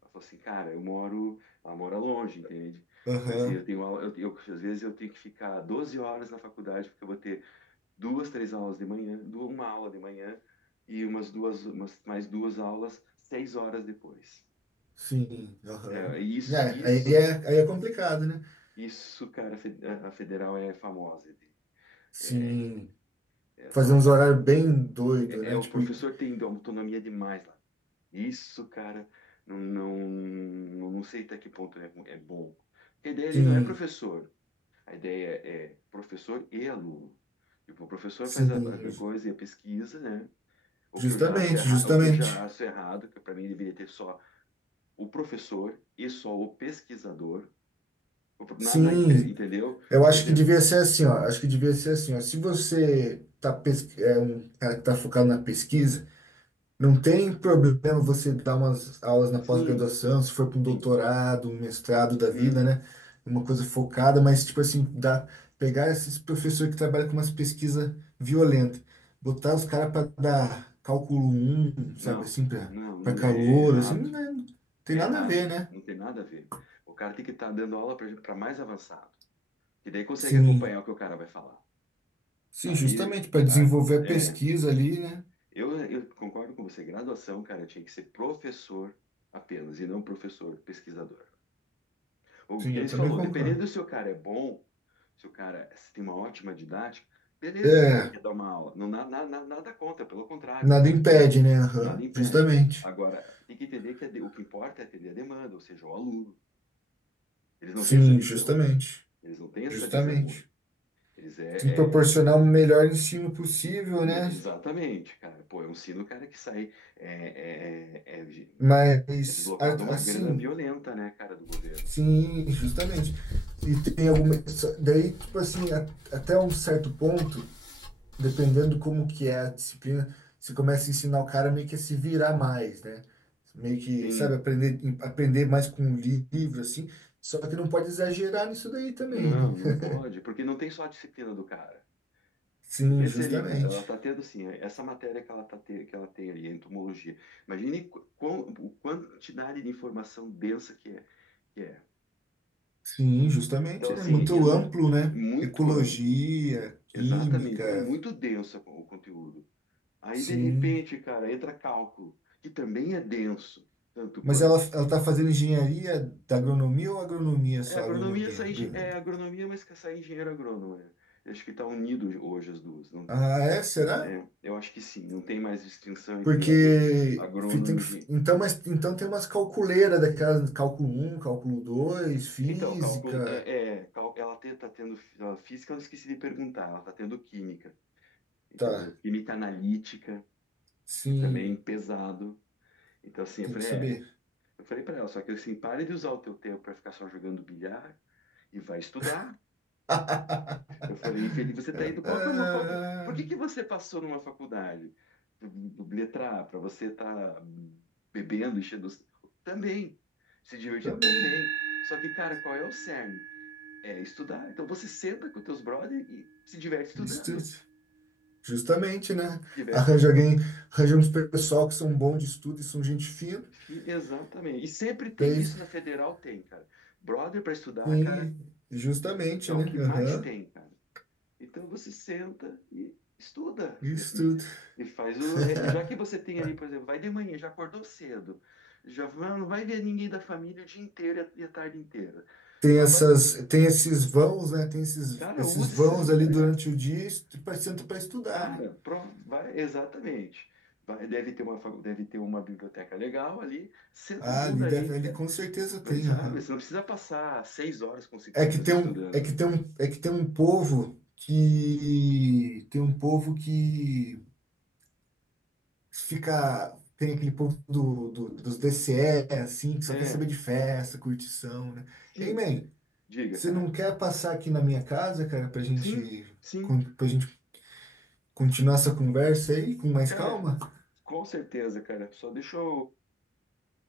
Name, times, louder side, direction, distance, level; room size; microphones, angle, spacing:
voice 1, 0.1-7.6 8.0-10.4 10.9-13.0 13.3-14.4 15.9-17.1 18.8-21.3 21.8-22.6 23.6-24.1 25.3-27.5 28.1-32.5 32.8-34.3 34.9-37.1 37.8-40.3 40.9-44.3 45.0-47.5 48.4-50.4 59.5-59.9 60.7-60.9 62.3-62.7 72.0-72.4 72.7-74.0 74.9-75.4 75.7-79.1 79.9-81.6 82.7-83.1 83.5-83.8 84.0-84.4 85.5-88.9 89.3-91.2 92.3-94.6 95.2-97.0 97.4-97.8 98.2-101.2 101.8-102.4 102.8-106.3 107.6-108.5 109.2-110.4 111.2-112.1 114.0-118.5 119.3-121.9 134.0-134.4 139.1-141.8 142.9-151.0 151.6-151.8 153.8-154.6 155.1-156.2 156.9-159.4 160.0-162.1 162.4-163.6 164.0-164.5 167.7-170.9 171.3-173.1 173.8-176.7 177.2-178.0 182.5-187.7 188.6-190.2 191.2-192.4 193.0-194.0 194.6-197.9 198.5-199.4 200.9-202.7 203.0-204.9 205.4-207.8 208.1-209.0 209.5-209.9 210.5-211.5 211.8-213.2 213.8-217.5 219.6-219.9 223.6-228.2 229.5-230.7 231.4-232.9 233.2-234.2 234.8-243.1 245.2-246.5 248.3-250.5 250.9-255.2 255.8-259.3 269.9-270.3 272.1-272.7 273.1-273.7 275.8-276.1 276.4-276.7 280.1-280.4 281.1-282.8, left 3 dB, 70° left, 0.5 m, -35 dB
voice 2, 3.1-3.6 15.0-16.1 16.5-18.5 22.1-22.9 23.7-25.9 33.3-33.7 38.3-38.9 41.0-42.4 48.6-49.3 49.9-56.1 56.8-62.8 63.3-68.8 69.2-72.7 73.1-74.5 74.9-75.7 80.3-80.6 82.6-85.2 92.6-93.5 97.6-98.1 100.6-102.8 107.8-109.0 109.7-110.4 111.6-114.4 118.6-120.4 121.9-123.3 123.6-127.5 128.2-133.0 133.5-140.0 142.7-143.8 152.9-155.2 155.6-157.9 160.2-160.7 164.2-168.7 173.1-174.1 176.3-177.2 177.5-183.4 188.6-188.9 190.9-191.5 193.5-194.0 199.0-199.1 199.9-203.2 210.8-211.3 217.3-217.5 218.4-223.5 225.2-225.6 227.9-228.4 228.7-230.2 233.8-234.6 235.2-235.8 236.4-236.5 242.6-248.6 254.2-256.4 258.3-264.2 265.9-266.8 267.0-272.6 273.4-276.2 276.7-277.3 277.7-277.9 278.4-280.6, right 1 dB, 15° right, 0.4 m, -25 dB
sound 1, 121.4-129.0, equal, 20° left, 0.7 m, -36 dB
sound 2, 211.0-219.2, right 7 dB, 80° right, 0.4 m, -36 dB
2.6 x 2.0 x 2.5 m
head